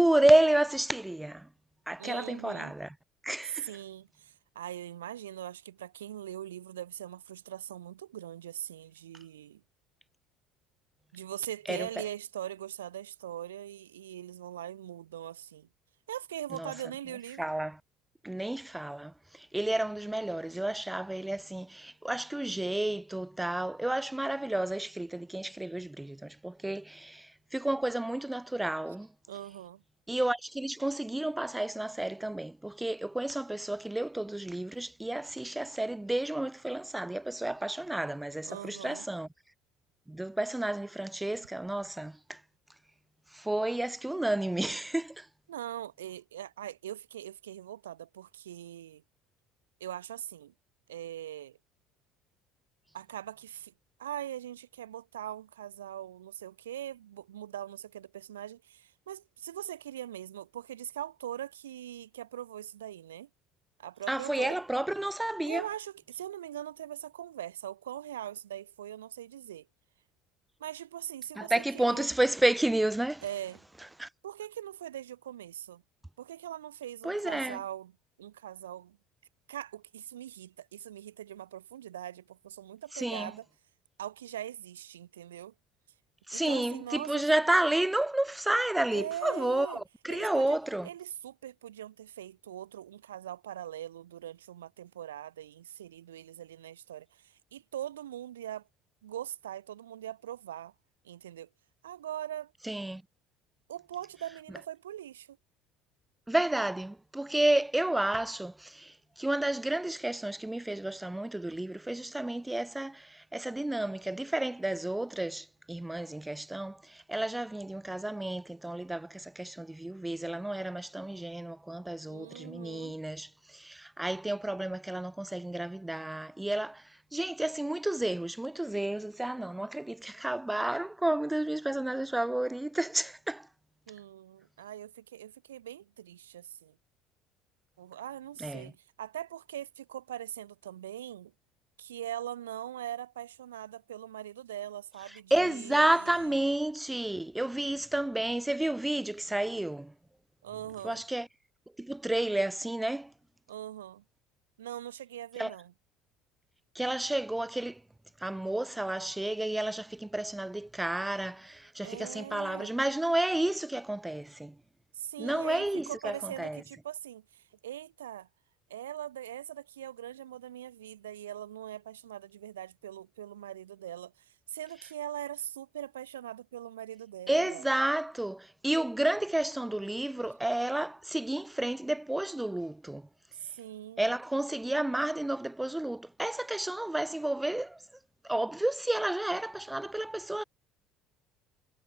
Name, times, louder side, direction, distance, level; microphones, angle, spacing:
voice 1, 0.0-1.5 1.9-2.9 3.2-3.7 11.7-11.9 16.5-16.7 17.4-17.8 18.2-29.1 30.1-39.3 40.1-42.4 43.3-45.3 64.1-65.6 71.4-73.2 74.0-74.1 77.0-77.6 82.9-83.3 86.3-90.9 102.6-103.0 106.3-133.5 138.4-138.7 145.3-149.9 150.8-151.3 151.8-153.1 155.4-155.5 156.7-157.8 158.2-164.5 165.2-166.6 177.3-183.1 184.0-187.8 188.2-190.4, right 1 dB, 10° right, 1.5 m, -31 dB
voice 2, 2.0-2.7 3.4-9.6 11.1-15.7 16.1-17.5 29.3-29.8 38.4-39.1 45.5-49.0 49.8-50.5 50.9-51.6 52.9-53.7 54.0-63.3 63.8-64.6 65.4-69.7 70.6-72.1 73.2-73.6 74.2-75.8 76.2-77.9 78.2-79.0 79.5-83.4 84.0-85.5 86.3-87.2 88.9-89.8 90.1-90.6 90.8-98.7 99.0-100.7 101.0-101.5 101.8-102.5 103.7-105.4 122.1-122.9 133.9-136.8 137.8-141.3 141.8-146.3 150.4-151.0 153.5-154.0 154.6-155.7 161.8-162.7 164.9-168.3 168.7-177.6 183.3-184.1, right 11 dB, 80° right, 6.4 m, -41 dB
hypercardioid pair, 60°, 0 cm